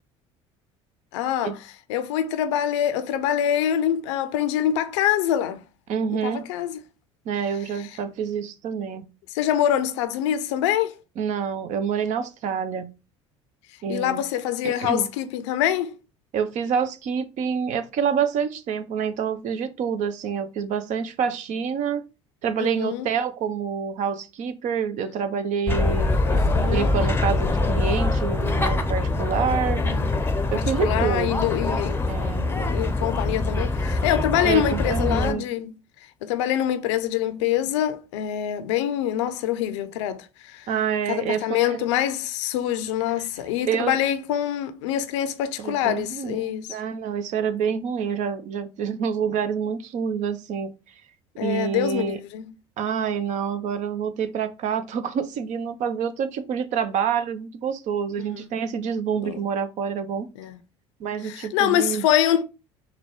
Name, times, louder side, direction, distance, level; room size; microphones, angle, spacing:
voice 1, 1.1-1.5 1.9-5.6 6.1-6.8 7.7-7.9 9.3-11.0 13.9-16.0 22.6-23.1 26.3-26.9 29.8-30.1 30.5-32.1 32.5-35.7 36.2-40.7 41.1-46.8 51.4-52.5 58.3-58.5 59.2-59.4 60.4-60.6 61.2-62.4, left 11 dB, 75° left, 0.5 m, -25 dB
voice 2, 5.9-6.4 7.3-9.1 11.2-12.9 13.8-14.2 14.6-15.1 16.3-22.0 22.4-26.4 26.7-29.8 30.1-30.2 30.5-31.4 32.1-32.5 34.4-35.5 40.7-41.8 43.6-44.0 45.6-46.4 46.7-50.7 51.4-52.2 52.8-60.3 61.0-62.0, right 7 dB, 55° right, 0.6 m, -27 dB
sound 1, 25.7-35.3, left 2 dB, 15° left, 0.6 m, -24 dB
4.0 x 2.3 x 4.4 m
hypercardioid pair, 70°, 15 cm